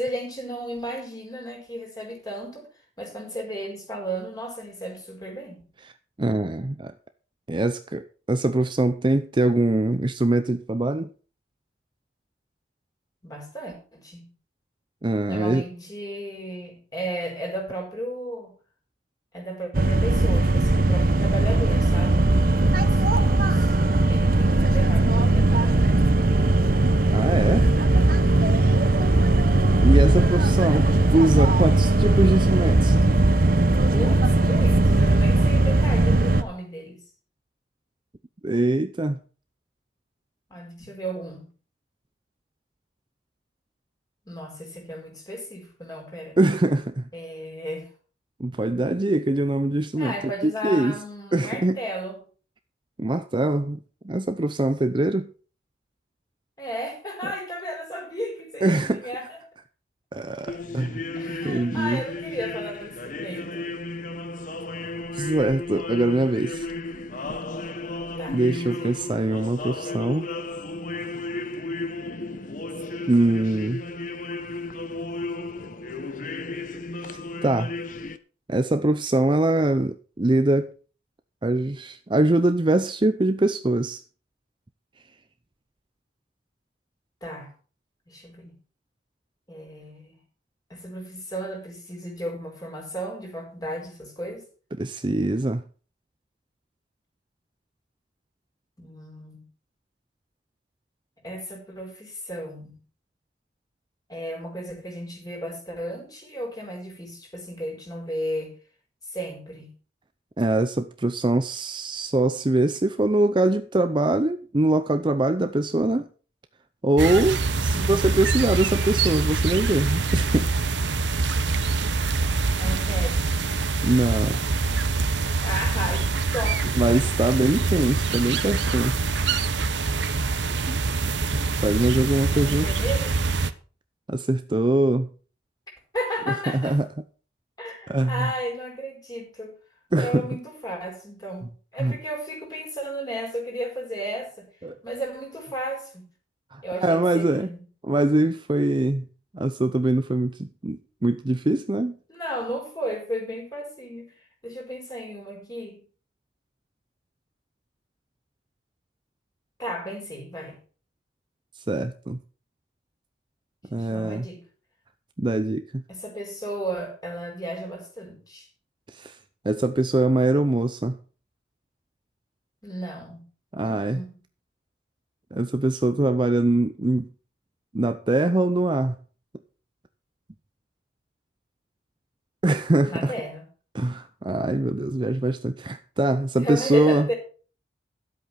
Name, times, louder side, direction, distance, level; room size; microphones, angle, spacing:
voice 1, 0.0-2.7 3.0-5.6 13.2-14.3 15.3-18.5 19.3-22.3 22.7-23.7 24.1-25.9 33.9-37.0 40.5-41.5 44.2-46.4 47.1-47.9 50.0-52.2 56.6-59.4 61.1-63.7 68.2-69.0 87.2-87.5 88.1-88.6 89.5-90.1 90.7-94.4 98.8-99.4 101.2-102.7 104.1-108.5 109.1-109.7 117.7-118.2 122.6-123.5 125.4-127.0 132.3-133.2 135.9-136.8 137.6-139.6 140.0-144.5 144.8-146.1 146.6-147.6 152.1-154.1 154.4-155.8 159.6-160.6 163.8-164.4 165.9-168.5 172.6-173.3 173.6-174.1 182.8-183.5 186.4-187.1, equal, 20° left, 5.0 m, -34 dB
voice 2, 6.2-6.9 7.5-11.1 15.0-15.6 27.1-27.7 29.8-33.0 38.4-39.2 46.4-47.0 48.4-50.2 50.4-51.0 51.3-51.8 53.0-53.8 54.0-55.3 58.6-59.1 60.1-61.0 61.3-62.0 65.1-66.7 68.3-70.3 73.1-73.8 77.4-77.7 78.5-80.7 81.4-84.0 94.8-95.6 110.4-116.1 116.8-120.5 123.8-124.4 126.8-129.0 130.7-130.8 131.6-132.7 134.1-135.1 136.3-136.9 137.9-138.3 139.9-140.3 141.8-141.9 144.6-144.8 146.5-147.5 147.8-149.0 149.3-152.0 161.7-162.2 163.7-164.3 165.2-165.8 168.9-169.2 169.4-171.0 173.5-174.0 175.3-177.1 177.7-179.0 182.4-183.1 183.7-187.1, right 2 dB, 25° right, 0.6 m, -23 dB
sound 1, 19.7-36.4, right 2 dB, 50° right, 1.0 m, -19 dB
sound 2, 60.5-78.2, left 2 dB, 45° left, 0.9 m, -34 dB
sound 3, 117.0-133.5, right 3 dB, 80° right, 1.0 m, -25 dB
12.0 x 8.2 x 5.7 m
head